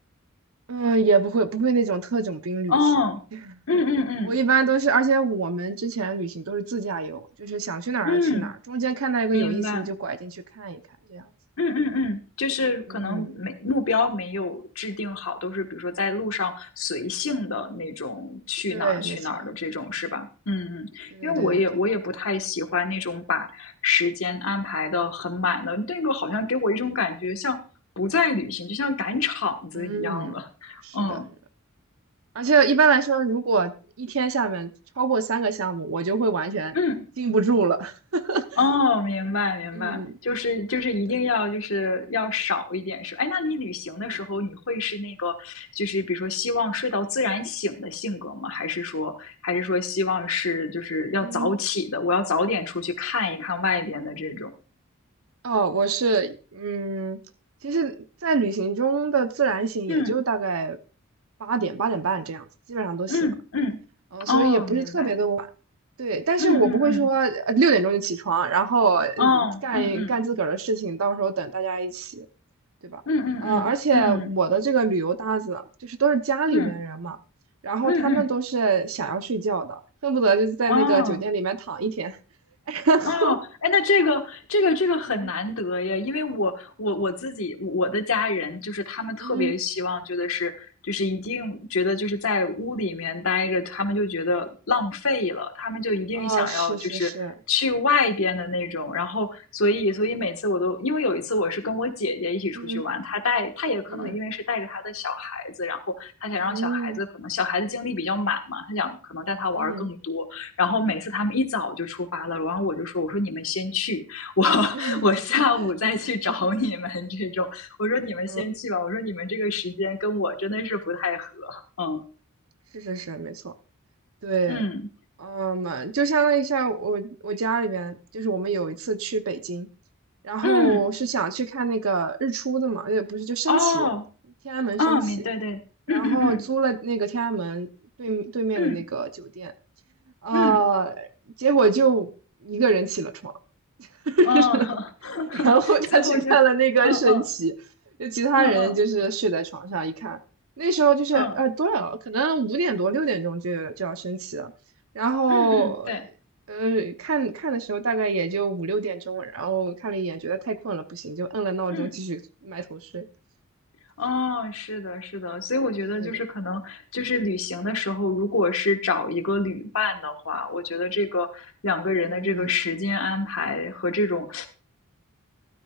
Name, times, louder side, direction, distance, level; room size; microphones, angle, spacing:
voice 1, 0.7-2.7 4.2-10.8 11.1-11.2 12.9-13.3 18.7-19.4 21.1-21.6 29.7-30.3 30.8-31.2 32.3-33.7 34.0-34.7 35.0-36.8 37.2-38.4 39.7-40.1 44.0-44.2 51.2-51.5 55.4-57.2 57.6-57.9 58.2-60.8 61.4-63.2 64.1-65.5 66.0-72.3 72.8-73.0 73.4-77.2 77.6-82.2 82.7-83.4 85.1-85.3 89.2-89.5 96.2-97.3 102.6-102.8 103.9-104.1 106.4-107.0 109.6-109.9 114.7-115.1 118.3-118.4 122.7-123.5 124.2-124.6 125.2-129.7 130.2-133.9 134.4-135.0 135.9-137.7 138.0-139.5 140.2-141.1 141.4-142.1 142.4-143.3 144.1-144.7 145.3-147.5 148.0-150.2 150.6-154.5 154.9-156.0 156.5-163.1 165.8-166.2 172.1-172.5, right 4 dB, 80° right, 0.8 m, -24 dB
voice 2, 2.7-3.2 3.7-4.3 8.0-8.5 9.3-9.9 11.6-27.6 28.0-31.3 36.7-37.1 38.6-54.5 59.9-60.1 63.1-63.8 64.3-65.2 66.4-67.1 69.2-70.1 73.1-74.3 76.5-76.7 77.8-78.3 80.7-81.2 83.0-122.0 124.5-124.9 130.4-130.8 133.5-134.0 134.8-135.6 135.9-136.4 138.5-138.8 140.3-140.6 144.2-145.5 145.9-146.3 146.8-147.2 148.3-148.7 151.1-151.3 155.3-156.0 161.7-161.9 164.0-174.5, left 3 dB, 70° left, 1.4 m, -26 dB
13.0 x 12.5 x 2.4 m
head